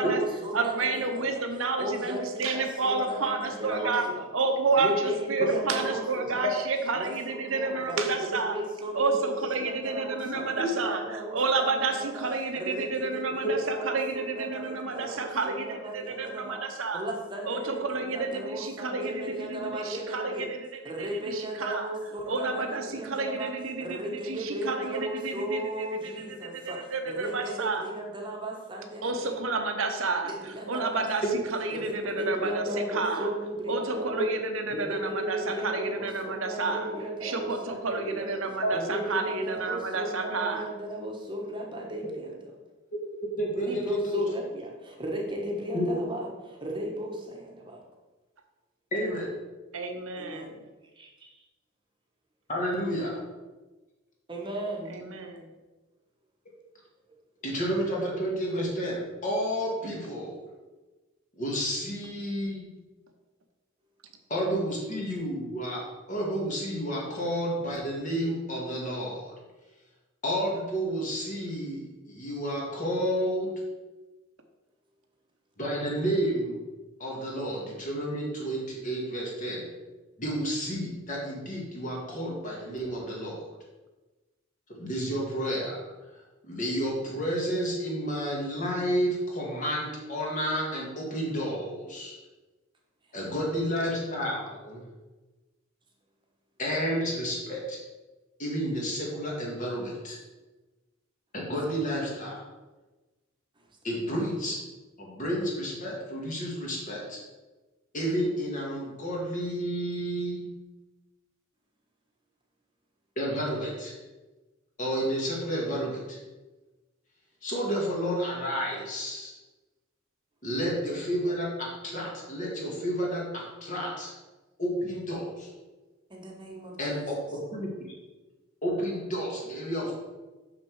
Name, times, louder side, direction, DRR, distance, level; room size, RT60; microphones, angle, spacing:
voice 1, 0.0-1.3 1.8-4.2 4.8-6.7 6.9-12.2 12.5-16.6 16.9-20.5 20.8-23.5 23.8-26.8 27.0-29.4 30.2-31.1 31.7-34.2 34.7-38.3 38.7-42.4 43.6-47.8 50.2-50.6 51.0-51.3 54.3-55.0 93.3-93.4 126.1-127.0, right 1 dB, 25° right, -1 dB, 1.2 m, -35 dB
voice 2, 0.5-8.6 8.9-17.0 17.4-21.9 22.3-26.1 26.4-27.9 29.0-33.3 33.7-40.7 49.7-50.5 54.9-55.5, right 3 dB, 70° right, 5 dB, 0.9 m, -30 dB
voice 3, 43.4-44.2 45.7-45.9 48.9-49.3 52.5-53.2 57.4-60.4 61.4-62.7 64.3-65.8 66.1-69.3 70.2-73.5 75.6-76.6 77.0-79.6 80.2-83.4 84.8-85.8 86.4-92.1 93.1-94.8 96.6-97.8 98.4-100.2 101.3-102.4 103.8-104.6 105.0-107.2 107.9-110.5 113.2-114.0 114.8-116.2 117.4-119.4 120.4-124.1 124.6-125.5 126.8-127.9 128.6-130.1, equal, 40° left, -2 dB, 1.9 m, -31 dB
6.2 x 6.0 x 4.7 m, 1.2 s
head